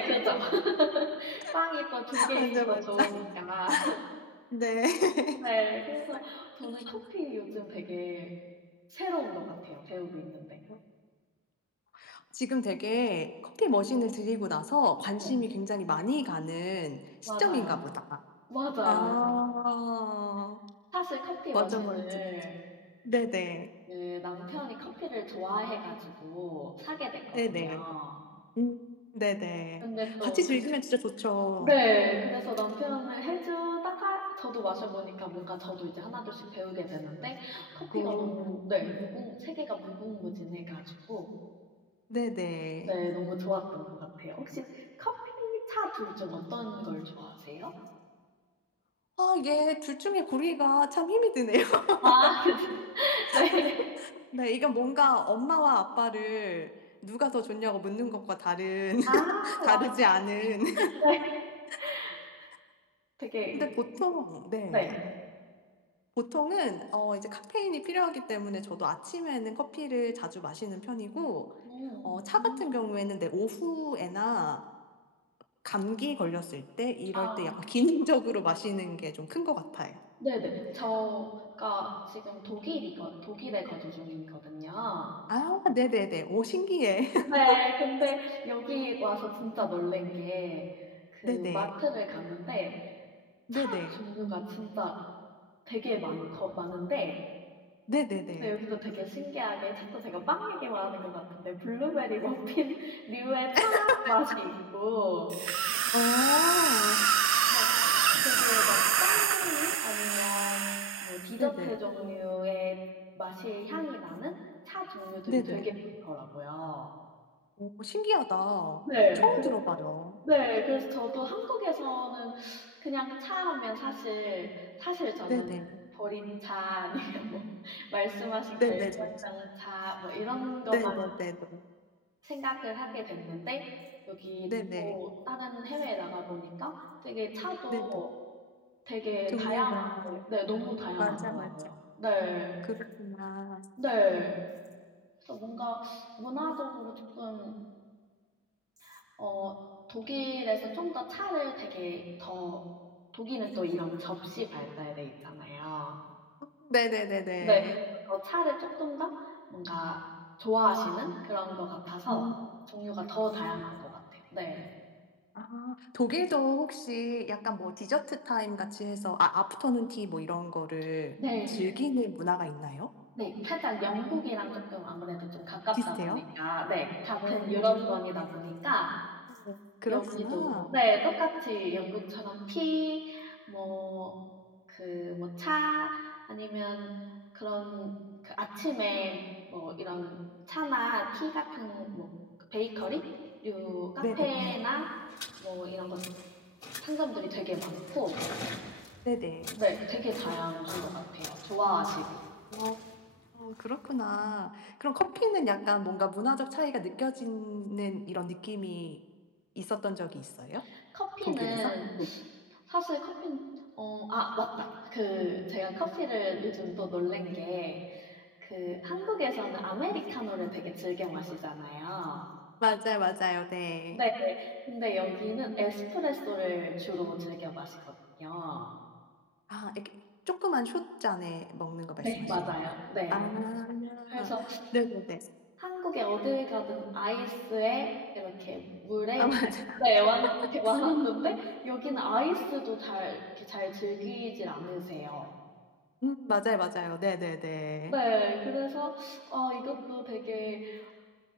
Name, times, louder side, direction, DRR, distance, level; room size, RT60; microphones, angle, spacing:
voice 1, 0.0-4.0 5.4-8.3 8.9-10.6 15.2-15.3 17.3-17.7 18.5-19.2 20.9-22.5 23.9-27.2 27.6-28.2 29.8-30.4 31.6-40.8 41.1-41.3 42.8-47.7 52.0-52.6 52.9-53.7 59.1-59.8 60.7-61.2 61.8-62.5 63.2-63.6 64.7-65.0 71.6-72.2 77.1-77.5 80.2-81.3 81.6-85.1 87.2-90.6 91.1-92.7 93.5-94.9 95.7-97.2 98.4-105.3 107.5-107.7 108.2-112.8 113.2-114.4 114.7-115.7 116.0-116.9 118.8-119.5 120.2-125.5 125.9-131.0 132.2-133.6 134.1-134.5 134.8-136.7 137.0-138.1 138.9-142.6 143.8-144.4 145.2-147.5 148.8-149.5 149.9-152.6 153.1-156.0 157.4-157.6 158.0-159.1 159.5-160.0 160.4-162.3 162.7-163.9 164.3-164.7 171.2-171.6 173.2-178.9 179.9-184.1 184.7-186.9 187.3-187.9 188.2-189.2 189.5-190.2 190.5-192.1 192.5-193.1 193.4-194.9 195.4-196.0 196.8-198.2 199.6-202.0 210.6-212.2 212.7-213.4 213.8-222.2 223.9-227.8 228.2-228.7 232.0-233.2 234.1-234.6 235.6-239.3 239.8-245.3 247.9-250.9, left 1 dB, 20° right, 0 dB, 4.7 m, -33 dB
voice 2, 2.1-3.1 3.7-4.0 4.5-5.4 6.6-6.8 10.7-10.8 12.0-13.3 13.6-17.0 17.4-18.2 18.8-20.6 21.5-22.1 23.0-23.7 27.3-27.8 28.6-31.7 37.8-38.9 42.1-43.0 49.2-52.1 53.3-53.7 54.2-56.7 57.0-60.9 61.7-61.8 63.5-64.9 66.2-71.5 72.0-74.6 75.6-80.0 85.3-87.6 91.2-91.7 93.5-94.0 97.9-98.6 103.5-104.1 105.9-107.1 111.4-111.7 115.3-115.6 117.6-118.8 119.2-120.2 125.3-125.8 128.6-129.1 130.7-131.6 134.5-135.0 137.7-137.9 139.3-140.2 141.0-141.5 142.7-143.6 156.6-157.8 162.1-162.3 163.3-163.4 165.3-171.2 171.5-172.9 175.8-176.2 177.2-178.0 179.4-179.5 179.8-180.7 194.0-194.5 199.1-199.6 202.5-202.8 203.3-209.0 209.6-210.7 211.3-211.7 212.0-212.1 222.6-224.0 229.5-229.9 230.3-232.3 233.1-234.3 234.7-235.2 239.2-239.8 246.0-248.0, left 4 dB, 40° left, 12 dB, 1.0 m, -30 dB
dying monster, 105.3-111.3, right 9 dB, 65° right, 0.8 m, -27 dB
sound 1, 194.1-194.2 194.3-194.6 195.1-195.4 195.7-196.3 196.6-197.1 197.5-200.9 201.2-204.2, left 3 dB, 15° left, 4.5 m, -44 dB
29.0 x 26.5 x 7.5 m, 1.5 s
head